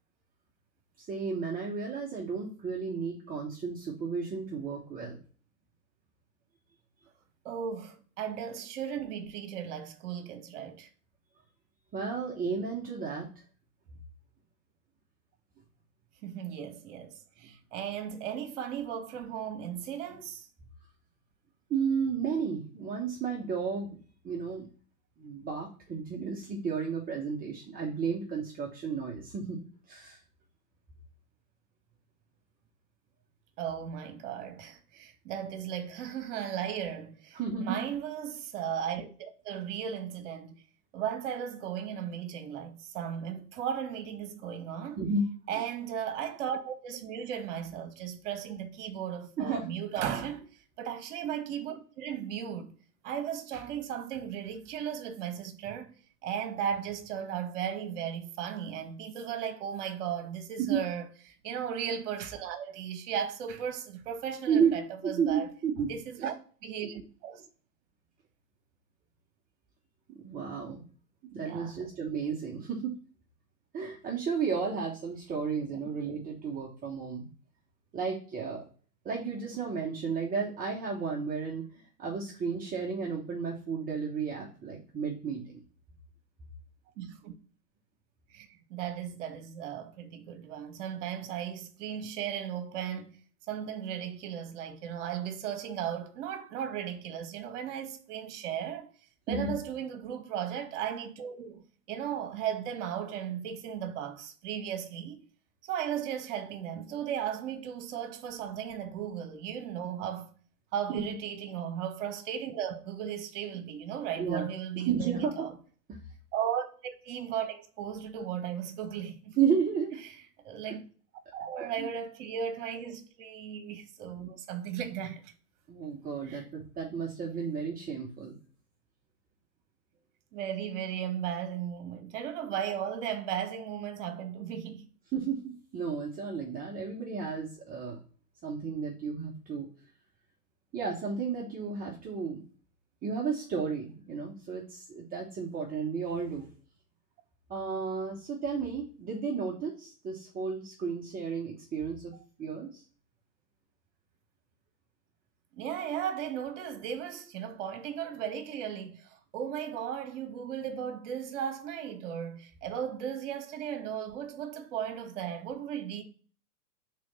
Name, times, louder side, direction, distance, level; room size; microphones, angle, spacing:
voice 1, 1.0-5.2 11.9-13.3 21.7-24.0 24.2-24.7 25.2-29.6 29.9-30.2 37.3-37.8 45.0-45.2 45.5-45.6 49.4-49.7 60.6-60.8 64.5-64.7 65.0-65.9 66.2-66.3 70.1-70.8 71.3-72.9 73.7-77.3 77.9-78.6 79.0-85.6 99.3-99.5 110.9-111.0 114.2-114.5 114.9-115.5 119.4-120.0 120.7-120.8 121.8-121.9 125.7-128.3 135.1-138.0 138.4-139.7 140.7-142.4 143.0-146.5 147.5-152.1 152.4-152.8, right 6 dB, 20° right, 1.2 m, -33 dB
voice 2, 7.4-10.9 16.2-20.5 33.6-40.5 40.9-45.0 45.5-50.4 50.8-52.7 53.0-55.9 56.2-61.0 61.4-65.5 65.8-66.3 66.6-67.4 71.4-71.8 75.7-75.8 87.0-87.3 88.3-93.1 93.5-98.9 99.3-101.6 101.9-105.2 105.6-110.3 110.7-115.5 116.3-119.3 120.0-120.1 120.4-120.8 121.3-125.3 126.2-126.4 130.3-134.9 155.5-166.0, right 9 dB, 50° right, 1.6 m, -36 dB
4.7 x 4.1 x 5.6 m
hypercardioid pair, 115°, 48 cm